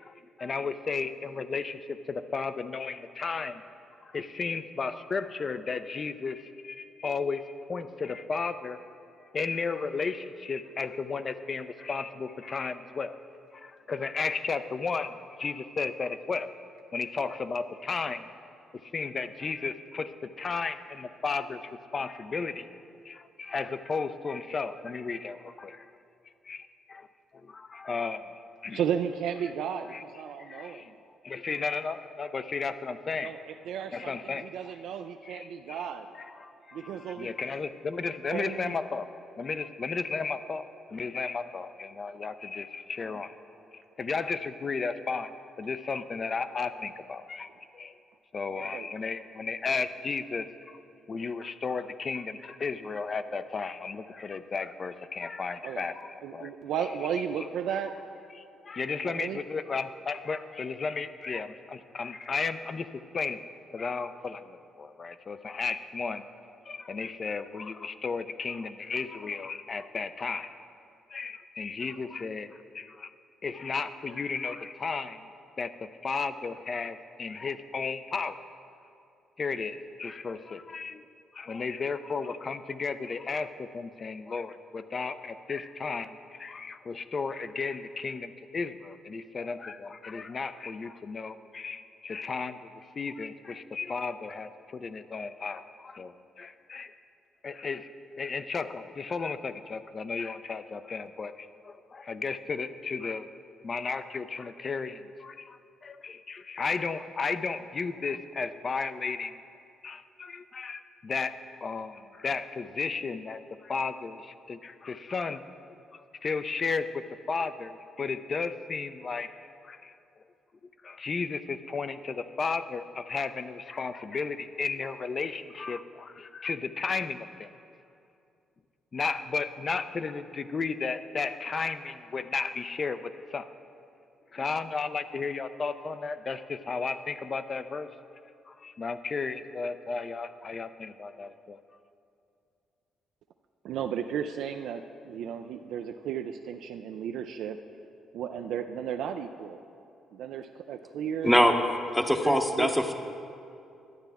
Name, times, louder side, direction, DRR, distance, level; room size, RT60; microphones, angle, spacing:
voice 1, 0.0-3.6 4.0-8.8 9.3-13.2 13.5-16.5 16.9-18.3 18.8-21.6 21.9-22.7 23.0-25.9 26.4-27.1 27.3-28.2 28.6-28.8 29.9-30.0 30.4-30.9 31.2-33.3 33.9-34.4 35.3-35.9 36.2-39.1 39.4-43.3 44.0-45.3 45.6-47.9 48.3-50.8 51.1-56.5 58.3-62.9 63.1-63.4 63.7-66.2 66.6-70.6 71.1-73.1 73.4-75.3 75.6-78.4 79.4-81.0 81.3-96.9 97.4-97.9 98.2-103.3 103.6-109.3 109.8-111.3 111.6-115.4 115.9-119.3 119.6-119.9 120.8-127.5 128.9-133.5 134.3-137.9 138.5-141.6, left 4 dB, 40° left, 12 dB, 0.4 m, -34 dB
voice 2, 28.7-31.0 33.2-34.1 34.5-36.1 36.7-37.3 38.3-38.8 48.5-48.9 55.6-55.8 56.2-57.9 59.0-59.4 143.6-147.6 148.1-149.6 150.1-151.3 152.2-152.7, right 8 dB, 80° right, 6 dB, 0.3 m, -34 dB
voice 3, 151.9-152.9, equal, ahead, 6 dB, 0.7 m, -22 dB
11.5 x 8.8 x 3.5 m, 2.6 s
cardioid pair, 90°, 0 cm